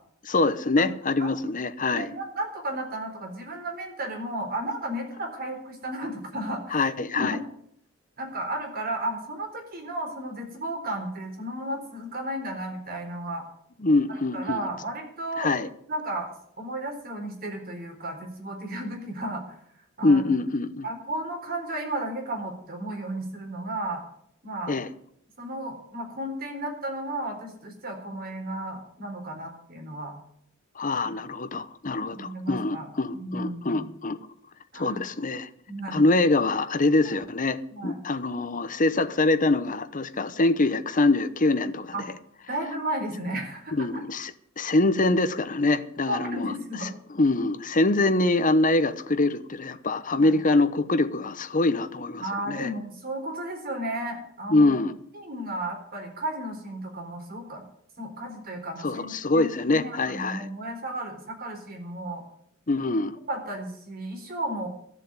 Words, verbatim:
そうですね。ありますね。はい。な、なんとかなったなとか、自分のメンタルも、あ、なんか寝たら回復したなとか、はい、はい。なんかあるから、あ、その時のその絶望感ってそのまま続かないんだなみたいなのがうん、あるかうん、うん。ら、割とはい。なんか思い出すようにしてるというか、絶望的な時が、うん、うん、うあ、ん。あ、この感情は今だけかもって思うようにするのが、まあ、ええ。その、まあ、根底になったのが私としてはこの映画なのかなっていうのはああ、なるほど、なるほど。思いうん、うました。うん、うん、うん、ん。うん。そうですね。はい。あの映画はあれですよね。はい。あの、制作されたのが確かせんきゅうひゃくさんじゅうきゅうねんとかあ、で、だいぶ前ですね。うん、せ戦前ですからね。だからそうなんでもう、せすよ。うん、戦前にあんな映画作れるっていうのは、やっぱアメリカの国力がすごいなと思いますよああ、でね。もそういうことですよね。あうの、ん、シーンがやっぱり火事のシーンとかもすごく、すごく火事というか、あの戦そうそう、すごいですよね。はい、戦場でもうはい。燃え盛る、盛るシーンもうん、良かったですし、衣装も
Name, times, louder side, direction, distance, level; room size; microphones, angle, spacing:
voice 1, 0.2-2.1 6.7-7.4 13.8-14.6 15.4-15.7 20.0-20.9 24.7-24.9 30.8-34.2 34.7-35.5 35.9-41.9 43.7-46.5 47.2-52.7 54.5-55.0 58.8-60.5 62.7-63.2, left 2 dB, 40° left, 0.9 m, -24 dB
voice 2, 0.8-1.3 1.9-6.9 7.1-7.4 8.2-13.4 14.1-15.5 15.9-19.6 20.0-20.3 20.8-24.0 24.4-24.7 25.4-30.1 32.1-32.9 33.1-33.9 34.7-35.0 35.7-36.0 37.0-37.2 37.7-38.0 41.9-42.1 42.5-44.0 46.1-46.9 50.1-50.3 52.2-54.8 55.1-57.6 58.0-62.2 63.3-64.7, right 1 dB, 50° right, 4.1 m, -34 dB
14.0 x 7.5 x 9.6 m
head